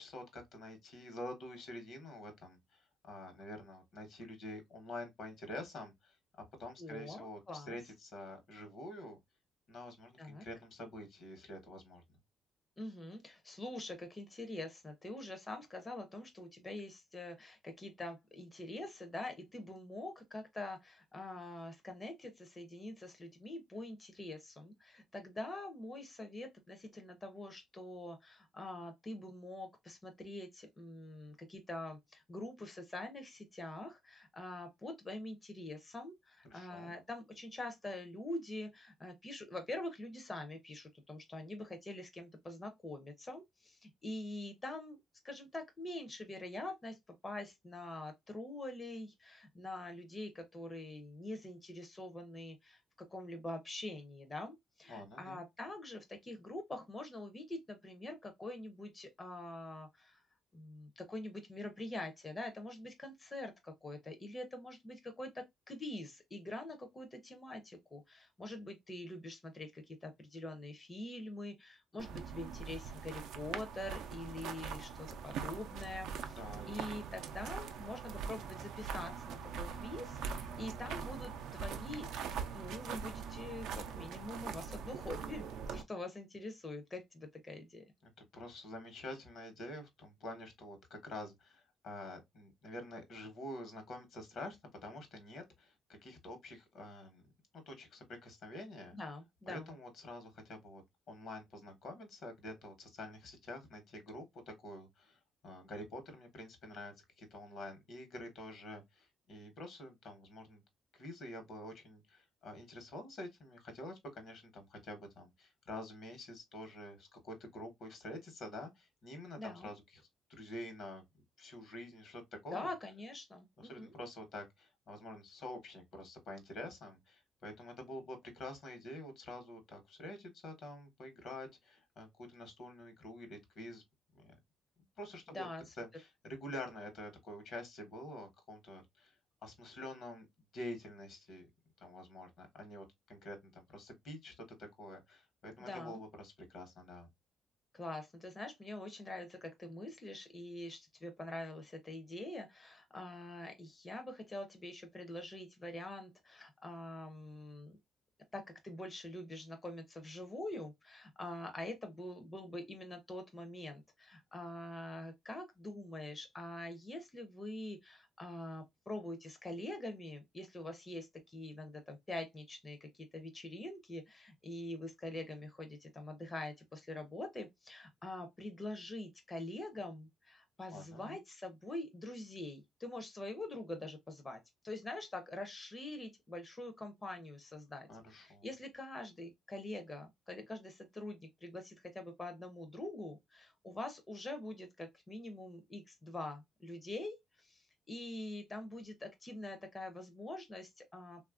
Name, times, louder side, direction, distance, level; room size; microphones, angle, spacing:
voice 1, 0.0-9.2 9.7-12.0 36.4-36.9 54.9-55.4 76.4-77.2 88.0-94.6 94.8-97.3 97.7-98.9 99.5-110.6 110.9-120.0 120.3-121.0 121.4-122.7 123.6-133.8 134.1-134.3 135.0-135.5 135.8-139.1 139.4-140.3 140.5-141.5 141.8-147.1 180.7-181.2 187.9-188.5, left 1 dB, 70° left, 1.0 m, -48 dB
voice 2, 6.8-7.8 10.2-10.5 12.8-45.0 45.2-47.0 47.2-52.8 53.1-60.2 60.5-76.4 76.7-82.1 82.5-87.8 98.9-99.7 119.4-119.7 122.5-124.0 135.3-135.7 145.6-146.0 147.7-157.8 158.3-201.3, left 1 dB, 25° left, 0.5 m, -45 dB
sound 1, 72.0-85.8, right 6 dB, 85° right, 0.4 m, -43 dB
2.9 x 2.4 x 2.3 m
cardioid pair, 90°, 0 cm